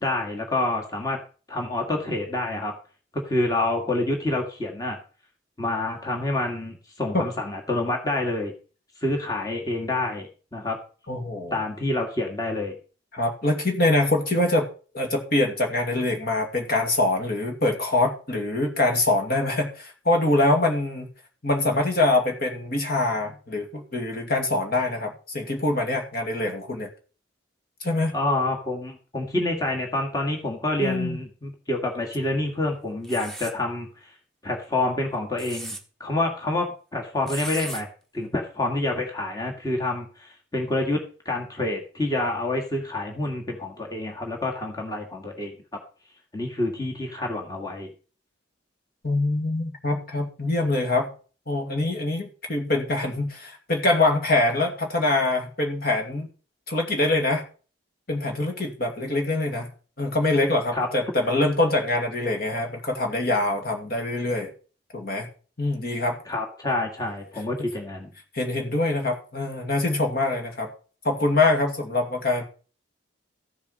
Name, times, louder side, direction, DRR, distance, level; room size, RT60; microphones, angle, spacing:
voice 1, 0.0-1.2 1.5-2.7 3.2-5.0 5.6-8.5 9.0-10.8 11.5-12.8 28.1-33.9 34.4-37.9 38.1-45.5 46.3-47.9 60.7-60.9 66.3-68.1, left 2 dB, 20° left, 0 dB, 2.0 m, -27 dB
voice 2, 11.1-11.6 13.1-14.7 14.9-21.1 21.4-26.9 27.8-28.1 30.8-31.2 49.0-51.1 51.5-56.3 56.7-57.5 58.1-59.7 60.0-64.5 64.9-65.3 65.6-66.2 68.3-70.7 71.0-72.4, left 2 dB, 50° left, 2 dB, 2.5 m, -24 dB
paper rupture, 33.0-33.6 35.2-35.8 37.3-37.8, right 2 dB, ahead, 1.1 m, -36 dB
14.5 x 7.3 x 5.4 m, 0.38 s
head